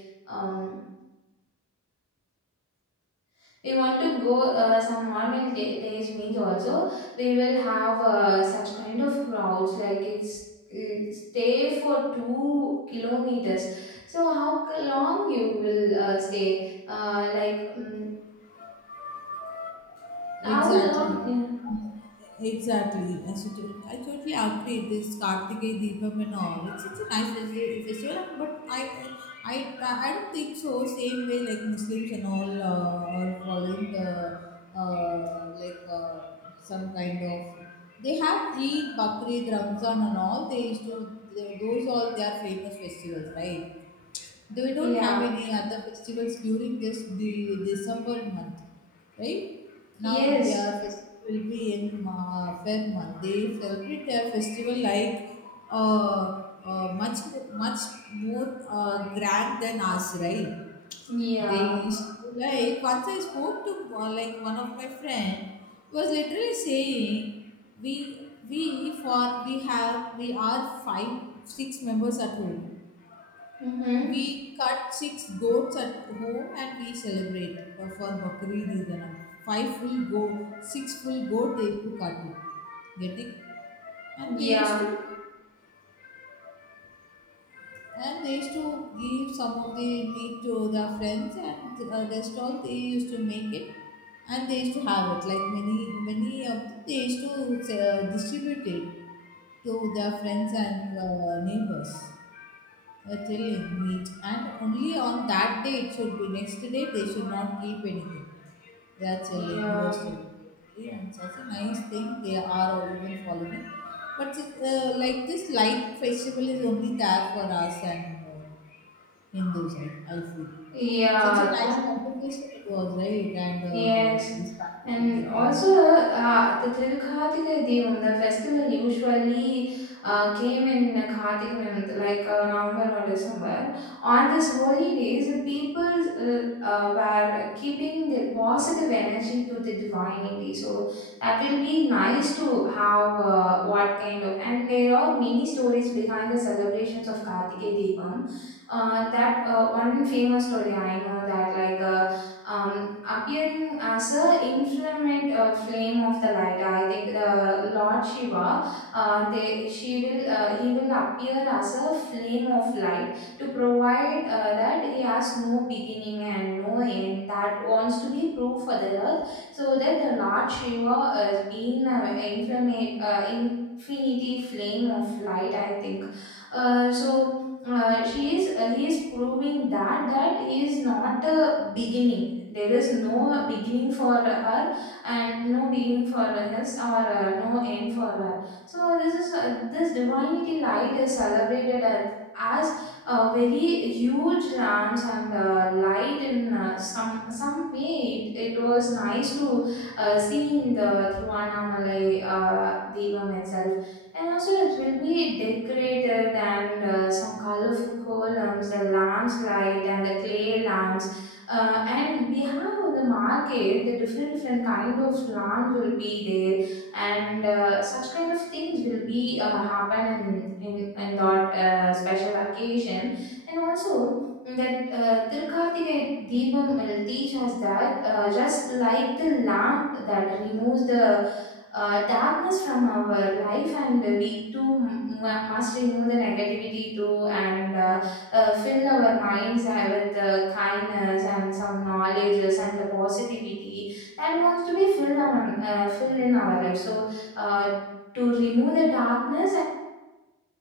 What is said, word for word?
um, we want to go uh, some normal da- days means also we will have uh, such kind of crowds like it's it stay for two kilometers. So how c- long you will uh, stay uh, like um, how long Exactly. yeah. Exactly. I should- I totally agree. This Kartikeya Deepam and all. It's, it's a nice festi- festival, but I I I don't think so. Same way like Muslims and all uh, are following the uh, like uh, some kind of they have Eid, Bakrid, Ramzan and all. They used to those all their famous festivals, right? They don't have Yeah. any other festivals during this the December month, right? Now Yes. their festival will be in uh, Feb month. They celebrate their festival like uh, uh, much much more uh, grand than us, right? They Yeah. used to like once I spoke to uh, like one of my friend was literally saying we we for we have we are five six members at home. Mm-hmm. We cut six goats at home and we celebrate uh, for Bakrid Eid and all. Five full goat, six full goat they used to cut it. Getting and they used Yeah. to and they used to give some of the meat to their friends and uh, rest all they used to make it and they used to have it like many many of them they used to uh, distribute it to their friends and uh, neighbors. A chilling meat, and only on that day it should be. Next day they should not keep anything. They are chilling, Yeah. roasted totally, and such a nice thing they are even following. But uh, like this light festival is only there for us and uh, Hindus, I, I feel. Such a Yeah, nice that conversation it was, right? And uh, yes. this And Deepam. also, uh, the Tirukhartika Devam, the festival usually uh, came in uh, Kartik month, like uh, November or December. On these holy days, the people uh, uh, were keeping their positive energy to the divinity. So that will be nice to have uh, what kind of. And there are many stories behind the celebrations of Kartikeya Deepam. Uh, that uh, one famous story I know that like uh, um, appearing as a inflamed uh, flame of the light. I think the Lord Shiva, uh, they she will uh, he will appear as a flame of light to provide uh, that he has no beginning and no end. That wants to be proof for the earth, so that the Lord Shiva has been uh, inflamed uh, infinity flame of light. I think uh, so uh, she is uh, he is proving that that he is not a beginning. There is no beginning for her and no beginning for his, or uh, no end for her. So this is uh, this divinity light is celebrated as as a very huge lamps and uh, light in uh, some some way. it, it was nice to uh, see in the Thiruvannamalai uh, Devam itself. And also it will be decorated and uh, some colorful columns, the lamps light and the clay lamps. Uh, and we have on the market the different different kind of lamps will be there, and uh, such kind of things will be uh, happen in in, in that uh, special occasion. And also that uh, Tirkartika Deepam will teach us that uh, just like the lamp that removes the uh, darkness from our life, and we too m- m- must remove the negativity too, and uh, uh, fill our minds uh, with uh, kindness and some knowledges and the positivity that wants to be filled on uh, filled in our life. So uh, to remove the darkness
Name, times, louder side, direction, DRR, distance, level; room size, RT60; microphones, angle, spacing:
voice 1, 0.3-0.8 3.6-10.4 10.7-18.1 20.4-21.4 44.8-45.2 50.0-50.5 61.1-61.8 73.6-74.1 84.2-84.8 109.3-110.0 120.7-121.9 123.7-124.3 124.8-173.5 173.9-177.3 177.6-188.3 188.7-192.1 192.3-224.1 224.4-247.8 248.1-249.6, left 1 dB, 90° left, -6 dB, 1.2 m, -25 dB
voice 2, 18.5-21.3 21.6-48.5 49.2-49.4 50.0-61.1 61.4-67.3 67.8-72.7 73.0-85.3 86.0-87.2 87.5-102.8 103.0-110.2 110.7-119.0 119.3-120.8 121.2-124.7 125.0-125.6, left 3 dB, 40° left, 5 dB, 0.3 m, -30 dB
4.8 x 2.2 x 3.1 m, 1.0 s
head